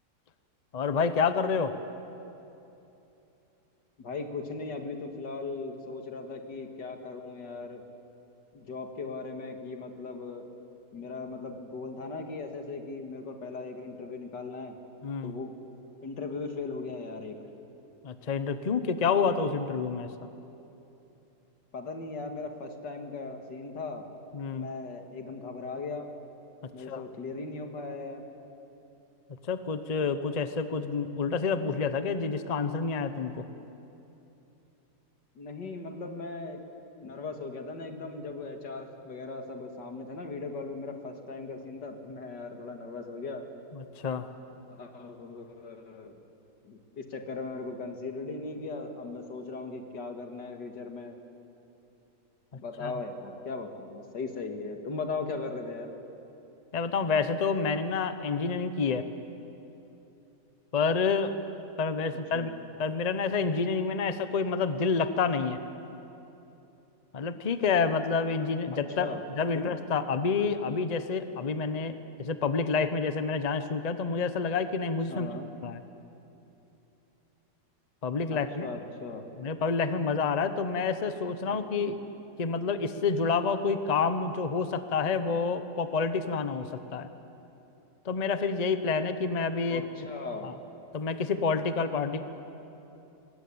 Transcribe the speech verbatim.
और भाई क्या कर रहे हो? भाई कुछ नहीं, अभी तो फिलहाल सोच रहा था कि क्या करूं यार। जॉब के बारे में कि मतलब मेरा मतलब गोल था ना कि ऐसे ऐसे कि मेरे को पहला एक इंटरव्यू निकालना है। तो हम्म। वो इंटरव्यू फेल हो गया यार एक। अच्छा, इंटर क्यों? क्या क्या हुआ था उस इंटरव्यू में ऐसा? पता नहीं यार, मेरा फर्स्ट टाइम का सीन था। हम्म। मैं एकदम घबरा गया। मेरे अच्छा। से क्लियर ही नहीं हो पाया यार। अच्छा, कुछ कुछ ऐसे कुछ उल्टा सीधा पूछ लिया था कि जि, जिसका आंसर नहीं आया तुमको? नहीं मतलब मैं नर्वस हो गया था ना एकदम, जब एचआर वगैरह सब सामने थे ना वीडियो कॉल में। मेरा फर्स्ट टाइम का सीन था तो मैं यार थोड़ा नर्वस हो गया। अच्छा। अब इस चक्कर में मेरे को कंसीडर ही नहीं किया। अब मैं सोच रहा हूँ कि क्या करना है फ्यूचर में। अच्छा। बताओ यार, क्या बताऊँ, सही सही है। तुम बताओ क्या कर रहे थे यार। मैं बताऊं, वैसे तो मैंने ना इंजीनियरिंग की है। पर पर वैसे पर, अच्छा। पर मेरा ना ऐसा इंजीनियरिंग में ना ऐसा कोई मतलब दिल लगता नहीं है। मतलब ठीक है, मतलब इंजीनियर जब अच्छा। तक जब क्यों? इंटरेस्ट था। अभी अभी जैसे अभी मैंने जैसे पब्लिक लाइफ में जैसे मैंने जाना शुरू किया तो मुझे ऐसा लगा कि नहीं, मुझे इसमें मजा आ हाँ। रहा है। पब्लिक लाइफ में अच्छा अच्छा। मुझे पब्लिक लाइफ में मज़ा आ रहा है, तो मैं ऐसे सोच रहा हूँ कि कि मतलब इससे जुड़ा हुआ कोई काम जो हो सकता है वो पॉलिटिक्स में आना हो सकता है। तो मेरा फिर यही प्लान है कि मैं अभी एक, अच्छा। हाँ, तो मैं किसी पॉलिटिकल पार्टी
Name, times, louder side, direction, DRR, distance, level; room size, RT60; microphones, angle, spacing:
voice 1, 0.7-1.7 15.0-15.3 18.0-20.1 24.3-24.7 26.9-27.0 29.4-33.4 43.7-44.3 52.8-52.9 56.7-59.0 60.7-61.3 61.8-62.5 62.8-65.6 67.1-69.1 69.4-75.3 75.6-75.8 78.0-78.7 79.4-82.0 82.4-87.1 88.0-89.8 90.4-90.5 90.9-92.2, left 5 dB, 30° left, 10 dB, 0.8 m, -28 dB
voice 2, 4.0-7.8 8.5-10.5 10.9-14.8 15.2-15.5 16.0-17.3 21.7-24.0 24.5-26.1 26.7-28.3 35.4-36.6 37.0-43.5 44.7-46.1 46.6-51.2 52.5-55.9 62.3-62.6 68.7-69.2 69.5-69.7 75.1-75.5 78.3-79.2 81.5-81.6 89.7-90.5, left 3 dB, 90° left, 4 dB, 2.6 m, -38 dB
24.5 x 21.0 x 8.7 m, 2.9 s
omnidirectional pair, 1.8 m